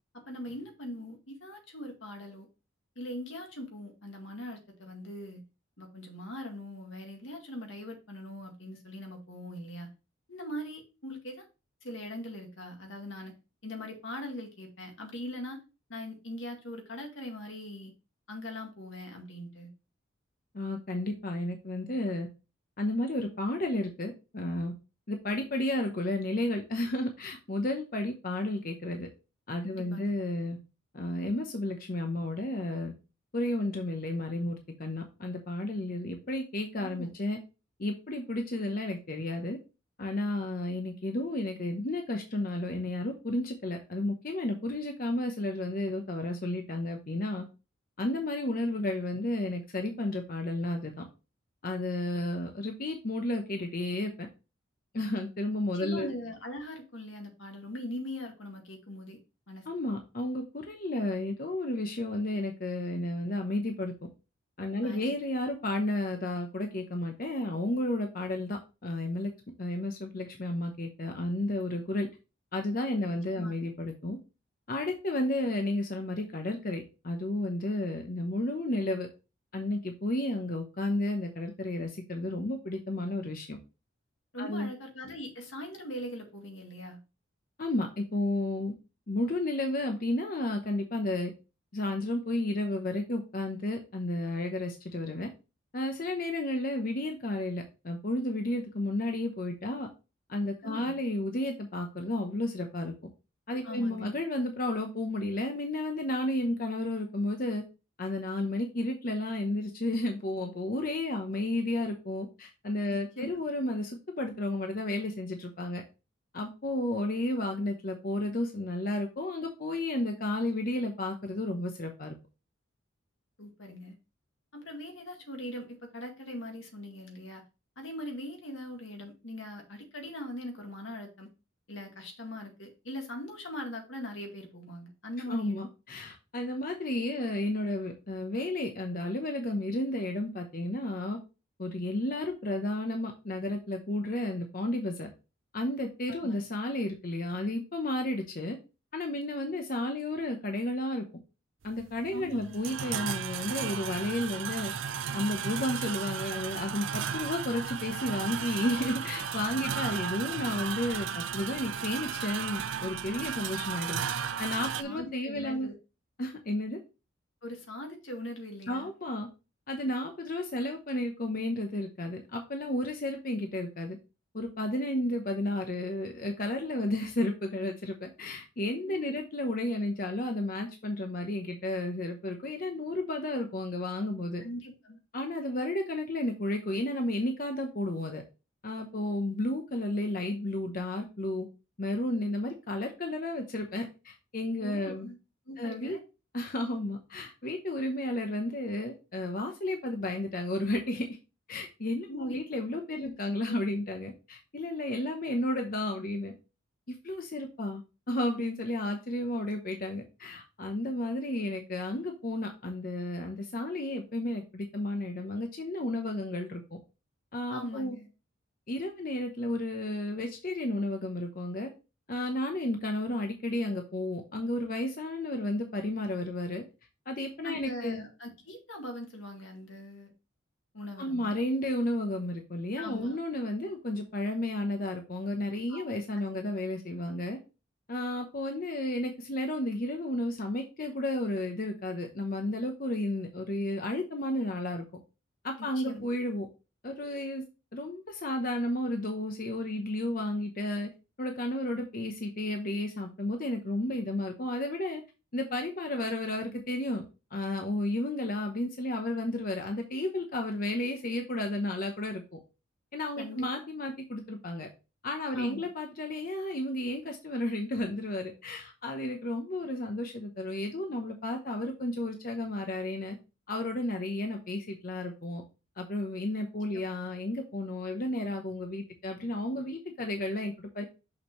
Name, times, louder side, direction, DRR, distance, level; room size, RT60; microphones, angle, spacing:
voice 1, 0.1-2.5 3.0-5.4 5.8-9.9 10.3-11.4 11.8-13.3 13.6-15.6 15.9-17.9 18.3-19.7 29.7-30.1 36.8-37.1 55.7-59.2 59.5-59.6 64.8-65.0 73.3-73.5 84.3-87.0 100.6-100.9 103.6-104.1 112.9-113.3 123.4-124.0 124.5-127.4 127.8-131.3 131.7-135.7 146.1-146.4 152.1-152.7 164.8-165.8 167.4-168.9 178.9-179.1 184.4-185.0 194.6-195.2 195.5-196.0 202.1-202.4 202.9-203.1 203.5-203.6 217.5-218.1 227.4-230.1 230.7-231.3 232.8-233.2 235.7-236.4 245.6-246.1 263.2-263.5 265.3-265.7 276.7-276.8, left 1 dB, 80° left, 3 dB, 1.9 m, -41 dB
voice 2, 20.5-22.3 22.8-24.7 25.1-29.1 29.5-30.6 30.9-32.9 33.3-37.4 37.8-39.6 40.0-47.4 48.0-51.0 51.6-54.3 54.9-56.1 59.7-63.9 64.6-69.3 69.6-72.1 72.5-74.2 74.7-79.1 79.5-83.6 84.4-84.7 87.6-88.7 89.1-91.3 91.7-95.3 95.7-99.9 100.3-102.9 103.5-107.6 108.0-115.8 116.3-122.2 135.3-141.2 141.6-145.1 145.5-148.6 148.9-151.0 151.6-154.7 155.1-164.0 164.4-165.7 166.2-166.8 168.7-169.3 169.7-174.0 174.3-184.4 185.1-188.2 188.6-191.5 191.8-195.1 195.6-196.0 196.3-201.2 201.5-206.3 206.9-207.8 208.1-216.6 217.3-218.0 218.7-221.7 222.1-226.6 227.1-228.0 231.0-237.4 237.9-244.9 245.4-246.5 246.8-247.4 247.7-250.9 251.2-255.0 255.3-257.0 257.3-262.2 262.9-264.7 265.0-273.2 273.5-275.4 275.8-280.8, left 1 dB, 45° left, 4 dB, 0.8 m, -32 dB
sound 1, 151.6-164.8, right 7 dB, 75° right, 0.5 m, -35 dB
6.3 x 5.8 x 3.0 m, 0.30 s
head